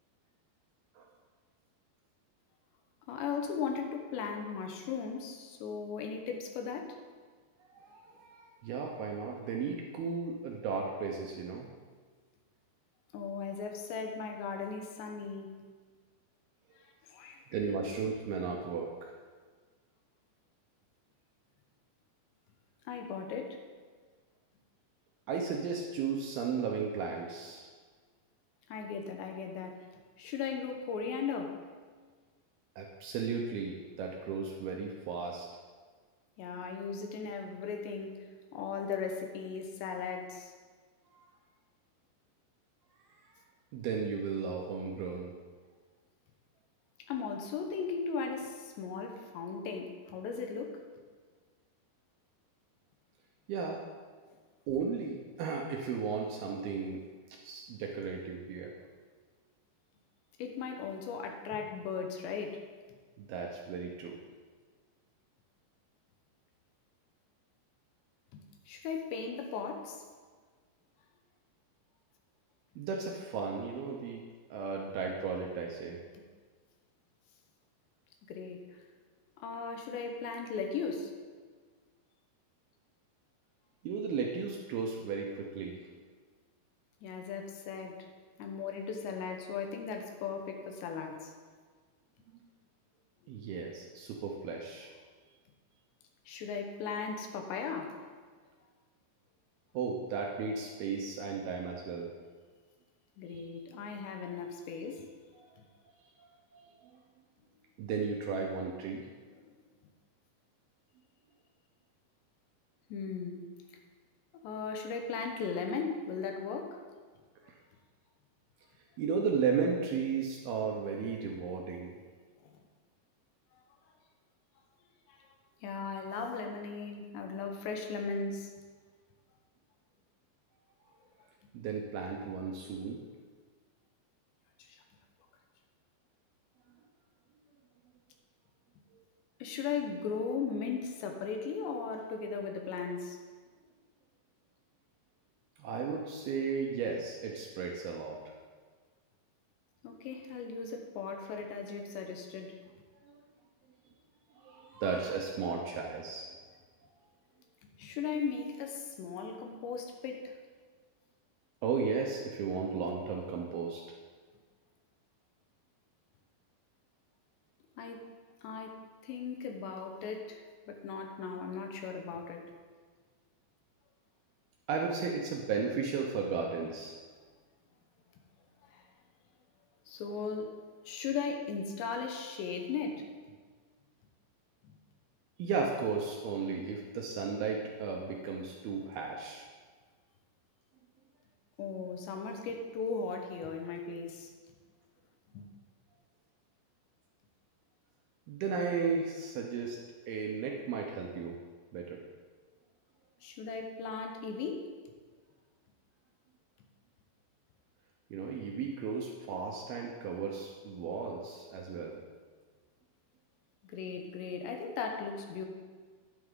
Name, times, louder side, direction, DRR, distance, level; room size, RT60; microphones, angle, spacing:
voice 1, 3.1-6.9 13.1-15.5 16.8-17.4 22.9-23.6 28.7-29.7 30.2-31.5 36.4-40.5 47.1-50.8 54.3-54.4 60.4-62.6 68.3-70.0 78.3-78.8 79.4-81.1 87.0-88.0 88.4-91.3 96.3-97.9 103.2-105.0 109.4-109.5 112.9-113.5 114.3-116.8 122.4-122.5 125.1-125.3 125.6-128.5 134.6-134.8 139.4-143.2 149.8-152.6 157.8-160.3 167.8-168.0 168.4-168.7 169.0-172.4 178.7-178.9 179.9-180.5 180.9-183.0 184.6-184.8 191.6-194.3 195.3-195.5 203.2-204.6 213.6-215.5, left 5 dB, 80° left, 4 dB, 3.1 m, -37 dB
voice 2, 7.7-11.7 17.5-19.1 25.3-27.7 32.8-35.5 41.1-41.2 43.7-45.3 53.5-53.8 54.7-57.0 57.4-58.7 63.2-64.2 72.8-74.2 74.5-76.0 83.8-85.8 93.3-94.9 99.7-102.1 103.3-103.4 106.2-107.0 107.8-109.1 117.5-117.6 119.0-121.9 131.5-133.0 138.9-139.0 145.6-148.3 153.1-153.2 154.4-156.3 161.6-163.8 174.7-177.0 185.4-189.5 198.3-199.8 200.1-201.4 201.7-202.0 208.1-212.0, right 5 dB, 75° right, 0 dB, 2.4 m, -35 dB
11.5 x 9.5 x 3.7 m, 1.5 s
omnidirectional pair, 5.2 m